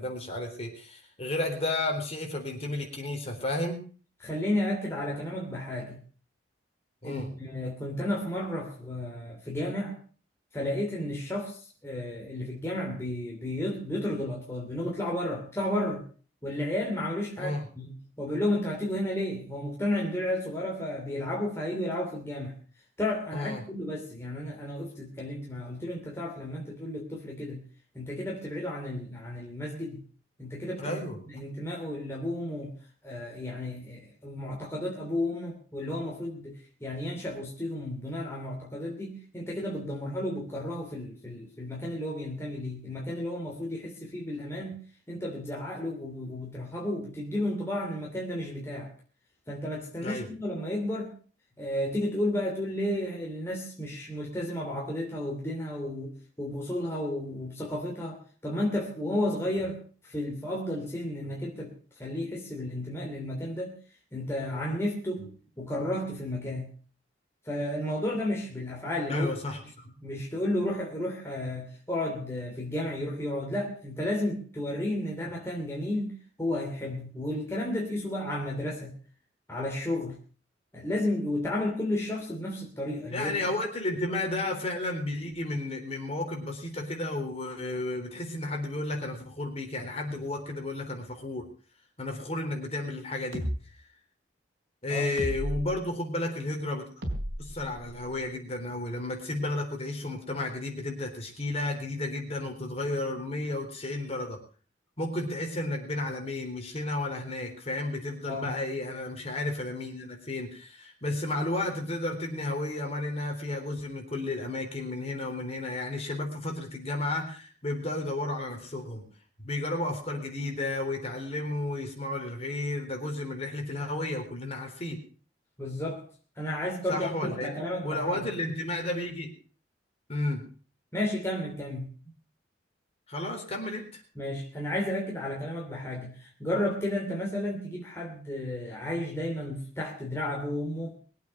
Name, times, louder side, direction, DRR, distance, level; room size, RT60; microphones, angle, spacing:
voice 1, 0.0-3.8 7.0-7.3 17.4-17.6 23.3-23.6 30.8-31.2 50.0-50.3 69.1-69.9 83.1-91.5 92.0-93.4 94.8-96.8 97.4-104.4 105.0-119.0 119.4-125.0 126.9-127.5 127.8-129.3 130.1-130.5 133.1-134.0, left 2 dB, 35° left, 3 dB, 4.0 m, -32 dB
voice 2, 4.2-6.0 7.0-10.0 10.5-16.0 16.4-22.6 23.0-27.6 27.9-30.0 30.4-31.0 31.3-32.8 33.0-44.8 45.1-48.9 49.5-51.1 51.6-61.7 62.0-63.8 64.1-65.3 65.6-66.8 67.4-69.3 70.0-79.0 79.5-80.2 80.7-83.3 94.9-95.1 108.3-108.5 125.6-126.1 126.4-128.3 130.9-131.9 134.2-140.9, left 1 dB, 15° left, -2 dB, 3.0 m, -32 dB
sound 1, 93.3-93.6 95.2-95.7 97.0-98.2, equal, 65° right, 4.1 m, -33 dB
22.0 x 8.4 x 6.5 m, 0.40 s
head